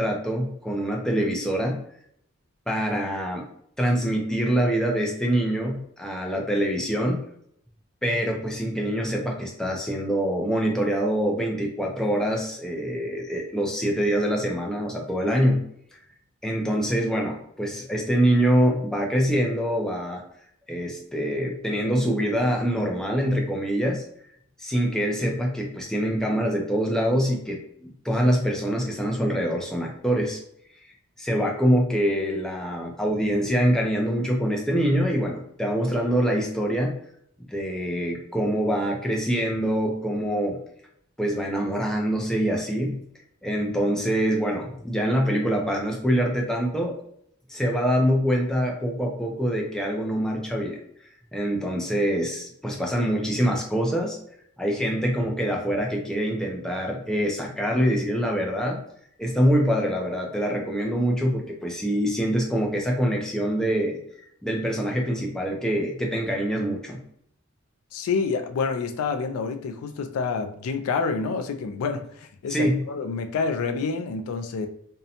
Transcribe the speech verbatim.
trato con una televisora para transmitir la vida de este niño a la televisión, pero pues sin que el niño sepa que está siendo monitoreado veinticuatro horas, eh, eh, los siete días de la semana, o sea, todo el año. Entonces, bueno, pues este niño va creciendo, va este, teniendo su vida normal, entre comillas, sin que él sepa que pues tienen cámaras de todos lados y que todas las personas que están a su alrededor son actores. Se va como que la audiencia encariñando mucho con este niño y bueno, te va mostrando la historia de cómo va creciendo, cómo pues va enamorándose y así. Entonces, bueno, ya en la película, para no spoilearte tanto, se va dando cuenta poco a poco de que algo no marcha bien. Entonces, pues pasan muchísimas cosas. Hay gente como que de afuera que quiere intentar eh, sacarlo y decirle la verdad. Está muy padre, la verdad. Te la recomiendo mucho porque pues sí sientes como que esa conexión de, del personaje principal que, que te encariñas mucho. Sí, ya, bueno, y estaba viendo ahorita y justo está Jim Carrey, ¿no? Así que, bueno, ese Sí, actor me cae re bien, entonces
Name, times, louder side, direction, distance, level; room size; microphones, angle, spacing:
voice 1, 0.0-1.8 2.7-3.4 3.8-7.2 8.0-15.6 15.9-16.0 16.4-20.2 20.7-24.0 24.6-30.4 31.2-37.0 37.5-40.6 41.2-43.0 43.4-47.0 47.5-50.8 51.3-54.2 54.6-58.8 59.2-64.0 64.4-67.0 72.5-72.8, equal, 5° left, 0.3 m, -25 dB
voice 2, 67.9-74.7, left 5 dB, 80° left, 0.3 m, -28 dB
2.6 x 2.1 x 2.7 m
head